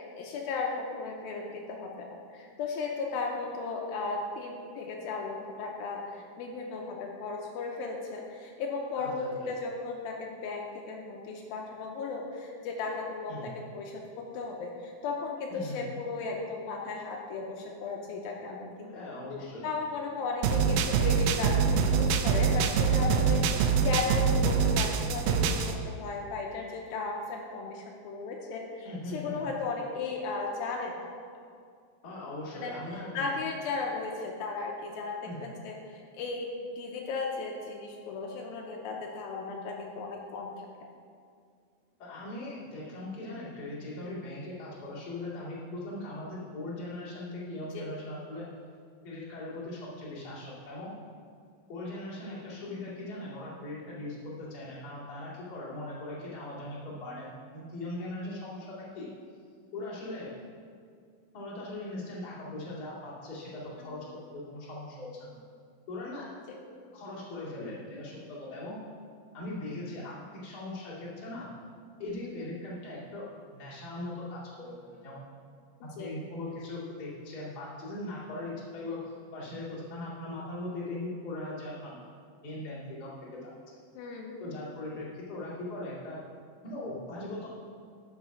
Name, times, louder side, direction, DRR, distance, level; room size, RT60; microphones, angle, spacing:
voice 1, 0.2-19.1 19.6-31.1 32.5-36.5 36.8-40.9 47.7-47.9 63.8-64.0 66.5-66.6 72.2-72.5 75.8-76.1 83.9-84.4, left 4 dB, 80° left, 0 dB, 2.5 m, -36 dB
voice 2, 9.0-9.5 13.3-13.5 15.5-15.8 18.8-19.7 28.8-29.5 32.0-33.3 35.2-35.4 42.0-48.4 49.0-50.9 51.7-59.1 59.7-60.3 61.3-65.4 65.9-66.3 66.9-68.8 69.3-70.1 70.4-71.5 72.0-73.2 73.5-75.3 76.0-82.0 82.4-83.7 84.4-86.2 86.6-87.5, left 1 dB, 30° left, -7 dB, 2.2 m, -40 dB
sound 1, 20.4-25.7, right 6 dB, 80° right, 2.1 m, -25 dB
12.0 x 5.8 x 4.7 m, 2.2 s
omnidirectional pair, 4.3 m